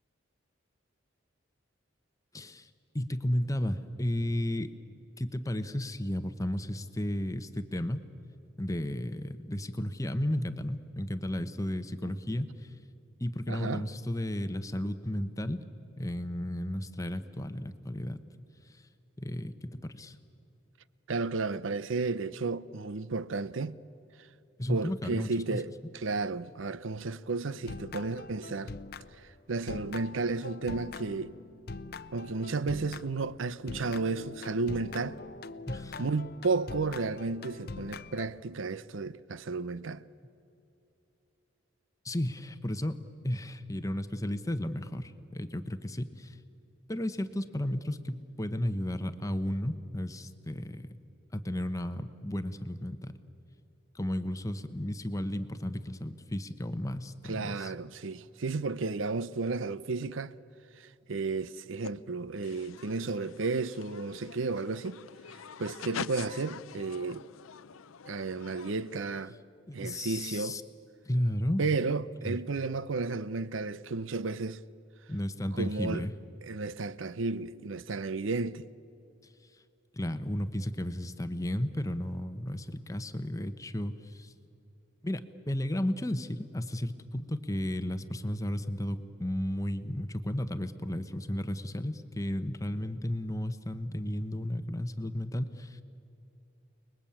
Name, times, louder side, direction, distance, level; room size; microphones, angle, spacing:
voice 1, 2.3-2.7 2.9-4.7 5.2-8.1 8.6-12.7 13.2-15.6 16.0-18.2 18.6-18.9 19.2-20.2 24.6-25.6 35.7-36.0 42.0-46.4 46.9-50.9 51.3-53.1 53.9-57.7 69.7-70.6 71.0-71.6 72.3-72.4 75.1-76.1 79.2-79.3 79.9-84.3 85.0-95.8, left 1 dB, 15° left, 0.9 m, -33 dB
voice 2, 13.5-13.8 21.1-23.7 24.7-28.7 29.5-31.3 32.1-35.2 36.0-40.0 57.2-60.3 60.8-65.0 65.6-67.3 68.1-69.3 69.7-70.6 71.6-74.6 75.5-76.0 76.4-78.7, right 3 dB, 70° right, 0.7 m, -33 dB
sound 1, 27.5-29.4 29.7-33.3 33.7-38.3, left 3 dB, 50° left, 0.7 m, -43 dB
sound 2, 61.8-61.9 62.4-69.2, left 7 dB, 90° left, 0.6 m, -45 dB
29.5 x 21.0 x 8.7 m
head